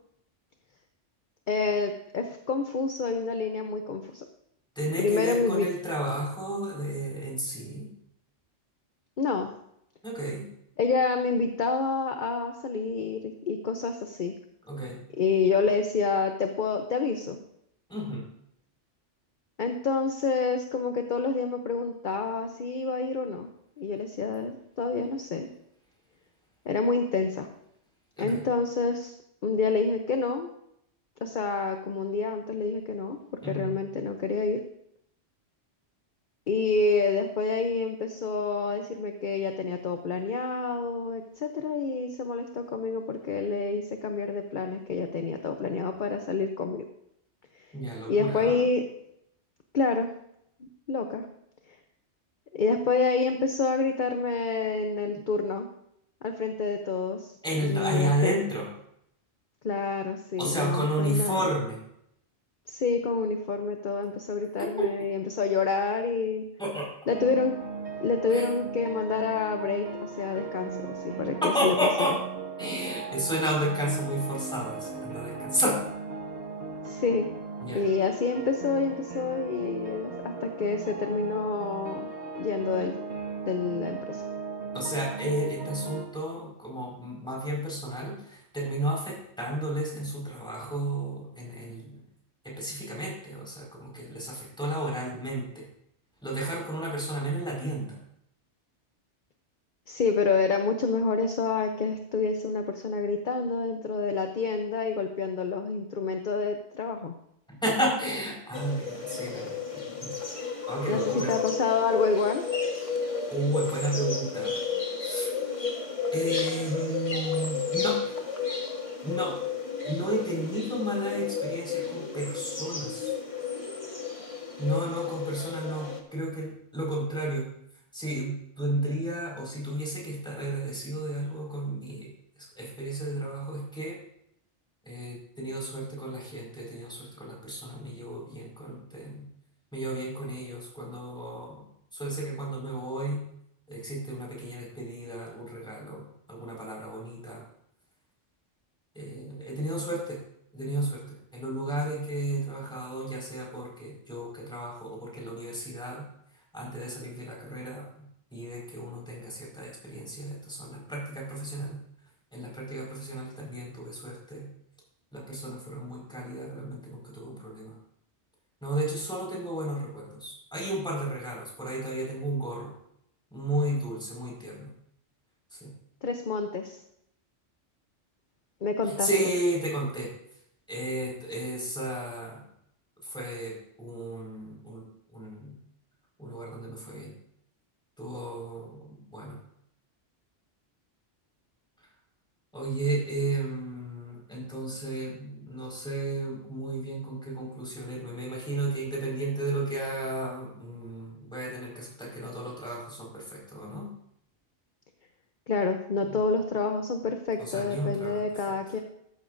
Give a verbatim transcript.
Eh, es confuso, hay una línea muy confusa. ¿Tiene que Primero ver con el viví. trabajo de- en sí? No, Ok, ella me invitaba a salir y cosas así. ok. Y yo le decía, te puedo, te aviso. Ujú. Entonces, como que todos los días me preguntaba si iba a ir o no. Y yo le decía, todavía no sé. Era muy intensa. Ok, Entonces, un día le dije que no. O sea, como un día antes le dije que no, porque ujú. realmente no quería ir. Y después de ahí empezó a decirme que ya tenía todo planeado, etcétera, y se molestó conmigo porque le hice cambiar de planes que ya tenía todo planeado para salir conmigo. Ya, Y después locura. ahí, claro, loca. Y después de ahí empezó a gritarme en el turno, al frente de todos. En el, ahí Y fue, adentro. claro, O sí, sea, con no, fue una... uniforme. Sí, con uniforme todo, empezó a gritarme y empezó a llorar y le tuvieron, le tuvieron que mandar a break, o sea, descanso, así, para que se le pasara. Suena a un descanso muy forzado, eso, anda a descansar. Sí, Ya. y así empezó y empezó y hasta que se terminó yendo del, de la empresa. O sea, eh, este asunto, como más bien personal, terminó afectándoles en su trabajo en el, específicamente, o sea, como que les afectó laboralmente. Los dejaron con una persona menos en la tienda. Sí, pero era mucho mejor eso a que estuviese una persona gritando dentro de la tienda y golpeando los instrumentos de trabajo. Ah, sí, claro, tienes razón. Ah, qué No sé si te ha locura. pasado algo igual. Uh, es buena pregunta. Eh, no, no, no he tenido malas experiencias con personas. No, no, con personas no. Creo que lo contrario. Si tendría o si tuviese que estar agradecido de algo con mi ex- experiencia de trabajo es que eh, he tenido suerte con la gente, he tenido suerte con las personas, me llevo bien con, te- me llevo bien con ellos. Cuando, suele ser que cuando me voy existe una pequeña despedida, algún regalo, alguna palabra bonita. Eh, he tenido suerte, he tenido suerte. En los lugares que he trabajado, ya sea porque yo que trabajo o porque en la universidad, antes de salir de la carrera, pide que uno tenga cierta experiencia. Estas son las prácticas profesionales. En las prácticas profesionales también tuve suerte. Las personas fueron muy cálidas, realmente nunca tuve un problema. No, de hecho, solo tengo buenos recuerdos. Hay un par de regalos, por ahí todavía tengo un gorro, muy dulce, muy tierno. Sí. Tres Montes, me contaste. Sí, te conté. Eh, esa fue un, un, un- un lugar donde me fue bien. Tuvo, bueno. Oye, em, entonces no sé muy bien con qué conclusiones. Me imagino que independiente de lo que haga, mm, voy a tener que aceptar que no todos los trabajos son perfectos, ¿no? Claro, no todos los trabajos son O perfectos, sea, ni un depende trabajo de cada perfecto. quien.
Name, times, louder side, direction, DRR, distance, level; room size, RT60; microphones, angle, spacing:
voice 1, 1.5-4.2 5.0-5.7 9.2-9.5 10.8-14.3 15.2-17.4 19.6-23.5 23.8-25.5 26.7-27.5 28.2-29.1 29.4-30.5 31.2-33.2 33.4-34.6 36.5-46.9 47.6-47.7 48.1-48.8 49.7-50.1 50.9-51.3 52.5-55.7 56.2-57.3 57.6-58.4 59.6-61.5 62.7-66.4 67.1-67.5 68.0-71.7 76.8-77.3 77.7-82.1 82.4-83.0 83.4-84.2 99.9-107.1 110.9-112.4 176.0-176.8 178.6-179.1 205.5-208.8, left 4 dB, 45° left, 5 dB, 0.8 m, -28 dB
voice 2, 4.7-7.9 10.0-10.5 14.7-15.0 17.9-18.3 28.2-28.5 33.4-33.8 47.7-48.6 57.4-58.7 60.4-61.8 64.6-64.9 66.6-66.9 68.3-68.5 71.4-72.2 72.6-75.9 77.6-77.8 84.7-92.0 92.4-95.7 96.2-98.0 107.5-110.2 110.7-111.4 113.3-114.6 115.0-115.3 116.1-118.2 119.0-119.4 119.8-123.1 124.6-127.5 127.9-132.1 132.4-134.0 134.8-139.3 139.7-141.6 141.9-143.3 143.7-147.4 148.9-150.2 150.5-156.1 156.5-161.8 162.3-164.5 165.1-167.8 168.6-172.7 173.3-174.7 175.5-175.7 178.8-180.1 180.7-182.5 183.0-185.6 186.2-187.2 188.0-189.4 192.5-203.9 206.1-206.2 207.4-208.5, right 1 dB, 5° left, -4 dB, 4.9 m, -33 dB
sound 1, 67.1-86.1, right 4 dB, 70° right, 2.0 m, -37 dB
sound 2, 108.5-126.0, left 6 dB, 30° left, 1.5 m, -32 dB
14.0 x 13.0 x 2.6 m, 0.74 s
omnidirectional pair, 1.2 m